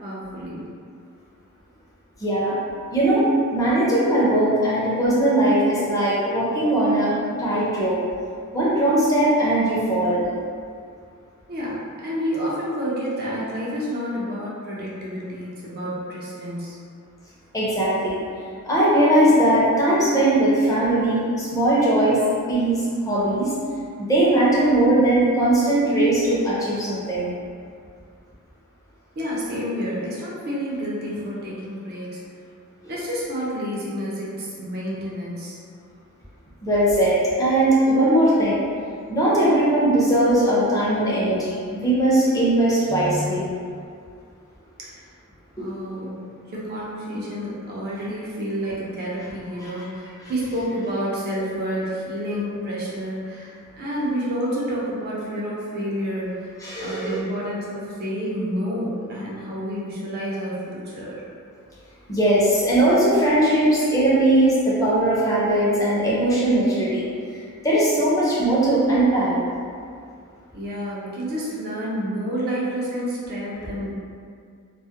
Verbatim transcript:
powerfully. Yeah, you know, managing my work and personal life is like walking on a tightrope. One wrong step and you fall. Yeah, and we often forget that life is not about productivity, it's about presence. Exactly. I realize that time spent with family, small joys, peace, hobbies, they matter more than the constant race to achieve something. Yeah, same here. I stopped feeling guilty for taking breaks. Rest is not laziness, it's maintenance. Well said. And one more thing, not everyone deserves our time and energy. We must invest wisely. Oh, your conversation already feel like a therapy, you know. We spoke about self-worth, healing, pressure, and we should also talk about fear of failure, uh, the importance of saying no, and how we visualize our future. Yes, and also friendships, inner peace, the power of habits, and emotional maturity. There is so much more to unpack. Yeah, we can just learn more life lessons, strength, and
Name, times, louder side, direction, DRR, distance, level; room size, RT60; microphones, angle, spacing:
voice 1, 0.0-0.7 11.5-16.8 29.2-32.2 32.9-35.6 44.8-45.0 45.6-46.2 46.5-56.5 56.8-61.2 70.5-73.9, equal, 45° right, -6 dB, 0.4 m, -29 dB
voice 2, 2.2-2.5 2.9-3.2 3.5-7.1 7.4-8.0 8.5-10.3 17.5-18.2 18.6-22.2 22.5-23.5 24.0-27.3 32.8-32.9 36.6-38.6 39.1-43.5 45.6-45.7 56.6-57.2 62.1-67.0 67.6-69.4, right 1 dB, 15° left, -8 dB, 0.5 m, -19 dB
2.3 x 2.0 x 2.7 m, 2.2 s
head